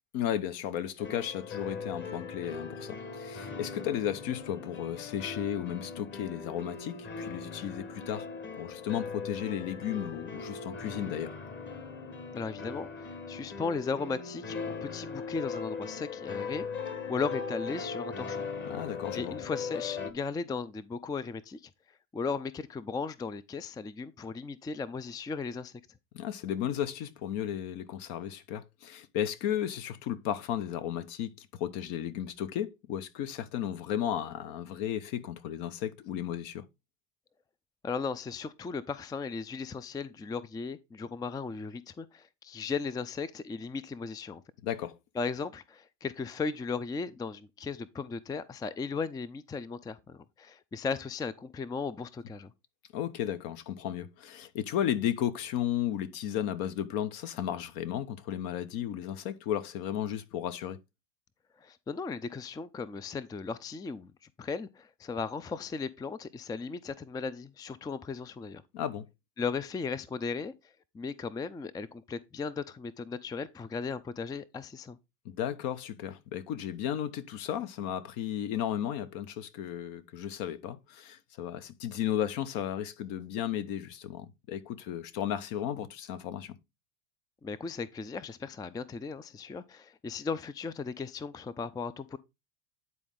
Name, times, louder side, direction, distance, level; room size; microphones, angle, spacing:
voice 1, 0.1-8.3 8.5-11.3 18.7-19.4 26.1-36.6 44.6-45.0 52.9-60.8 68.7-69.1 75.2-86.6, left 10 dB, 60° left, 1.0 m, -34 dB
sound 1, 1.0-20.1, left 5 dB, 30° left, 1.3 m, -39 dB
voice 2, 12.3-16.6 17.1-18.4 19.1-21.6 22.1-25.7 37.8-44.4 45.2-52.5 61.6-64.1 64.4-68.6 69.4-70.5 70.9-75.0 87.4-92.2, left 5 dB, 10° left, 0.4 m, -36 dB
9.8 x 4.2 x 3.7 m
hypercardioid pair, 85°, 39 cm